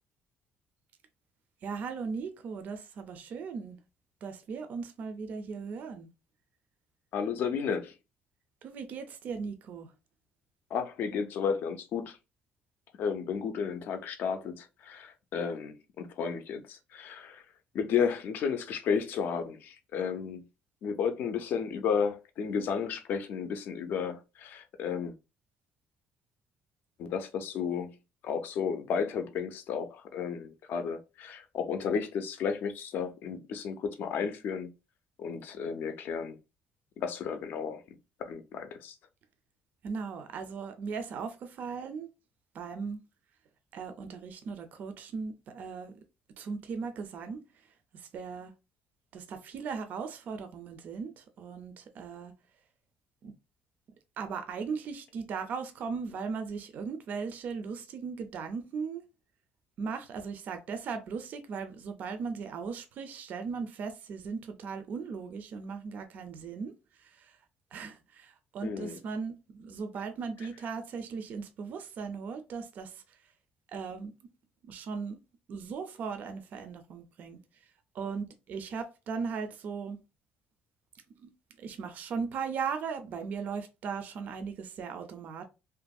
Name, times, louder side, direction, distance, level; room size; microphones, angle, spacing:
voice 1, 1.6-3.8 4.2-6.1 8.6-9.9 39.8-42.1 42.5-43.0 43.7-45.9 46.4-47.4 47.9-48.5 49.1-52.3 53.2-53.3 54.2-59.0 59.8-66.7 67.0-67.3 67.7-73.0 73.7-74.1 74.7-75.2 75.5-77.4 77.9-80.0 81.2-81.3 81.6-85.4, right 5 dB, 45° right, 0.4 m, -38 dB
voice 2, 7.1-7.9 10.7-12.2 13.0-17.4 17.7-20.4 20.8-25.1 27.0-28.0 28.2-34.7 35.2-36.4 37.0-37.8 38.2-38.9 68.6-69.0 70.4-70.5, left 6 dB, 55° left, 0.4 m, -33 dB
2.7 x 2.5 x 2.2 m
cardioid pair, 170°, 4 cm